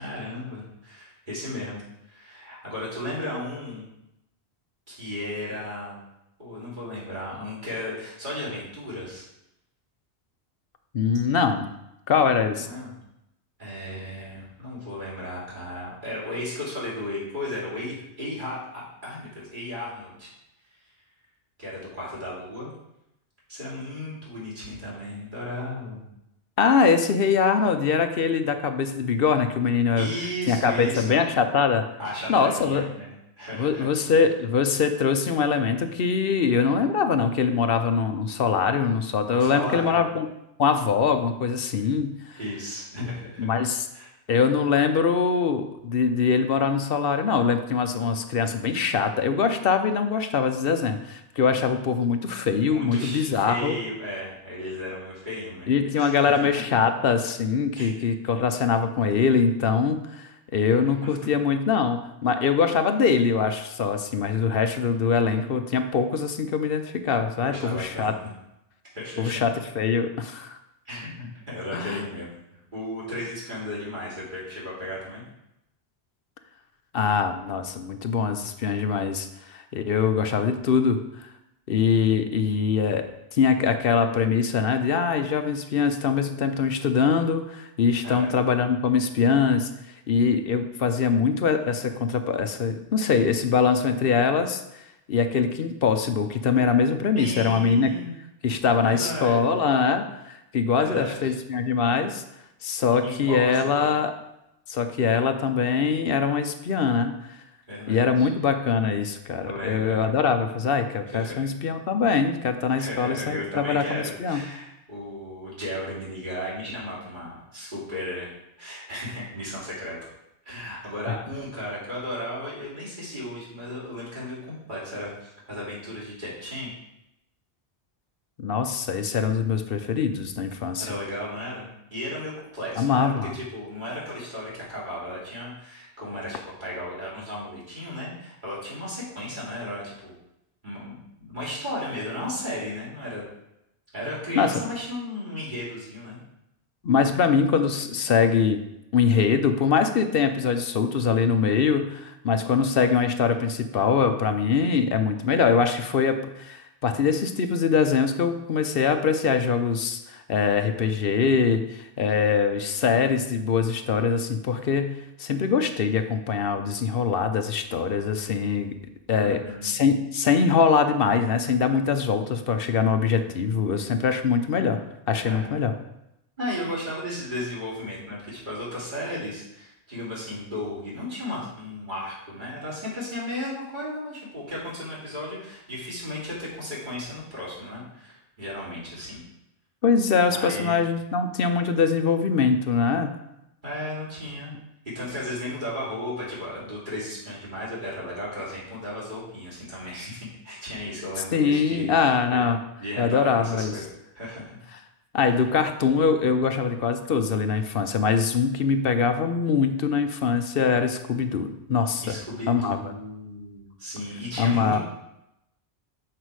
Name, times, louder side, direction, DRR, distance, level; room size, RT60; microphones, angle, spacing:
voice 1, 0.0-3.9 4.9-6.0 6.4-9.2 12.7-13.0 13.6-20.3 21.6-22.7 23.5-26.1 30.0-31.2 32.0-33.9 39.3-40.0 42.3-43.5 43.9-44.1 52.7-56.6 57.7-57.9 60.7-60.8 61.2-61.3 67.4-68.3 68.9-69.4 70.8-75.3 88.0-88.4 97.1-98.1 98.8-99.5 100.8-101.3 103.0-103.9 107.7-108.3 109.4-110.0 111.1-111.4 112.8-118.3 118.6-120.1 120.4-126.7 130.8-140.2 140.6-143.3 143.9-146.2 169.1-169.7 175.2-175.5 176.4-189.2 190.3-190.7 193.6-194.5 194.9-202.5 202.8-203.9 204.1-204.6 212.0-214.8, left 1 dB, 45° right, -7 dB, 3.0 m, -35 dB
voice 2, 10.9-11.7 12.1-12.7 26.6-30.1 30.5-31.8 32.3-32.9 33.5-40.3 40.6-42.4 43.4-43.9 44.3-53.8 55.7-68.1 69.2-70.6 71.7-72.0 76.9-81.3 81.7-83.1 83.3-89.7 90.1-94.6 95.1-97.9 98.4-102.2 102.6-104.1 104.7-107.4 107.9-114.5 121.1-121.2 128.4-130.9 132.8-133.3 144.4-144.6 146.8-148.6 148.9-168.8 169.1-174.8 175.1-175.7 189.8-193.1 201.3-202.6 203.0-203.7 205.1-212.2 212.5-212.8 214.4-214.8, left 6 dB, 60° left, 8 dB, 0.8 m, -23 dB
6.7 x 6.0 x 4.7 m, 0.85 s
omnidirectional pair, 1.1 m